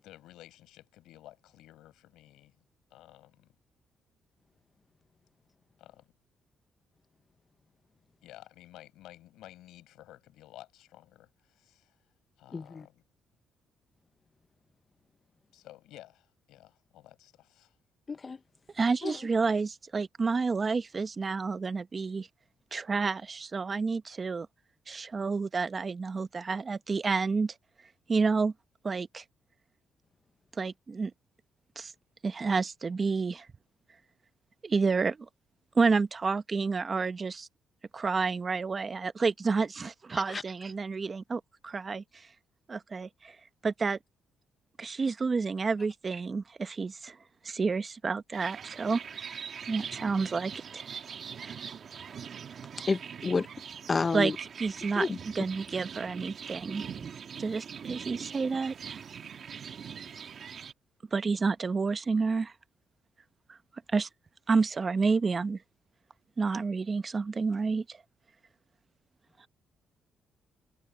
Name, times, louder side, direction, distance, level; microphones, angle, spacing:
voice 1, 0.0-2.6 2.9-3.5 5.8-6.1 8.2-11.9 12.4-13.0 15.5-17.7, left 14 dB, 90° left, 7.8 m, -53 dB
voice 2, 12.5-12.9 18.1-18.4 19.0-19.2 40.1-40.4 52.9-53.5 53.9-54.4 55.0-55.2, left 4 dB, 30° left, 0.7 m, -30 dB
voice 3, 18.8-22.3 22.7-24.5 24.9-27.5 28.1-28.5 28.8-29.2 30.6-31.1 31.8-31.9 32.2-33.5 34.6-35.2 35.7-37.5 37.9-42.3 42.7-43.4 43.6-44.0 44.8-47.2 47.4-51.0 51.4-51.7 54.1-54.3 54.6-57.1 57.4-59.0 61.1-62.5 63.5-63.6 63.9-64.1 64.5-65.6 66.4-68.0, right 4 dB, 35° right, 0.9 m, -30 dB
sound 1, 48.3-60.7, right 7 dB, 55° right, 1.9 m, -42 dB
cardioid pair, 90°, 0 cm